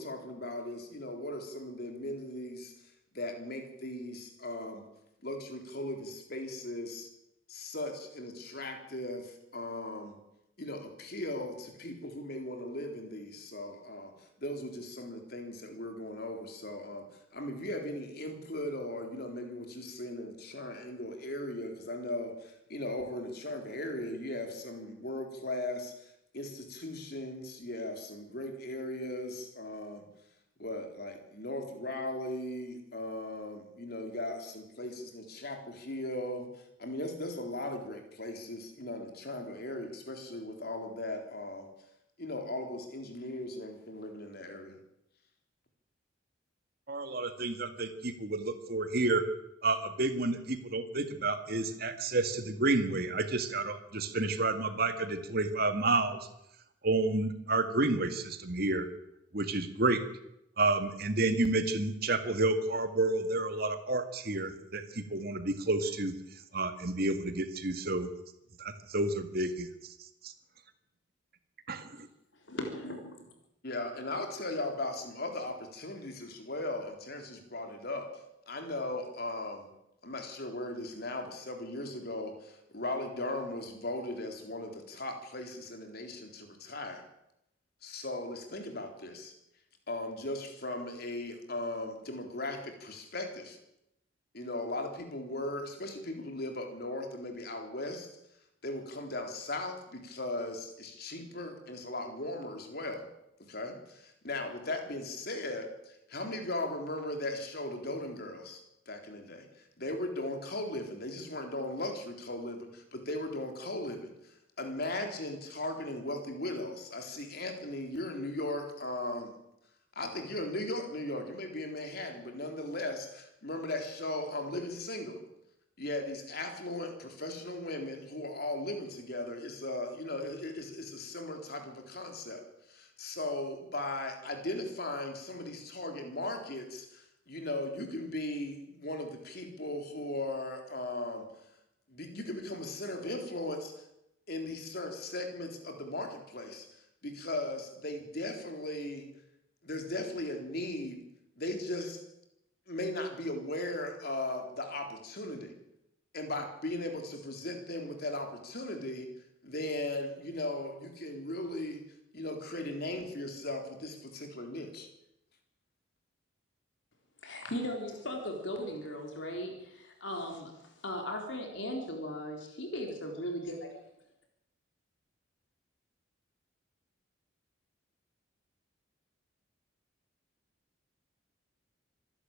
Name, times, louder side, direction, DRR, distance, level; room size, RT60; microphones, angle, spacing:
voice 1, 0.0-2.7 3.1-4.8 5.2-7.1 7.5-10.1 10.6-14.1 14.4-17.1 17.3-26.1 26.3-30.1 30.6-36.5 36.8-41.7 42.2-44.8 73.6-78.1 78.5-79.7 80.0-87.0 87.8-89.3 89.9-93.6 94.3-98.1 98.6-103.1 103.4-109.5 109.8-119.3 120.0-125.2 125.8-141.3 141.9-143.8 144.3-146.7 147.0-149.1 149.6-151.0 151.4-152.0 152.7-155.5 156.1-159.1 159.4-161.8 162.1-164.9, left 1 dB, 50° left, 4 dB, 3.8 m, -38 dB
voice 2, 46.9-49.2 49.6-56.2 56.8-58.9 59.3-60.0 60.6-66.1 66.5-68.1 68.6-69.7 71.7-72.1, right 2 dB, 50° right, 9 dB, 2.0 m, -30 dB
voice 3, 72.5-73.3 167.2-173.7, equal, 70° left, 3 dB, 3.8 m, -38 dB
26.0 x 11.5 x 9.0 m, 0.83 s
head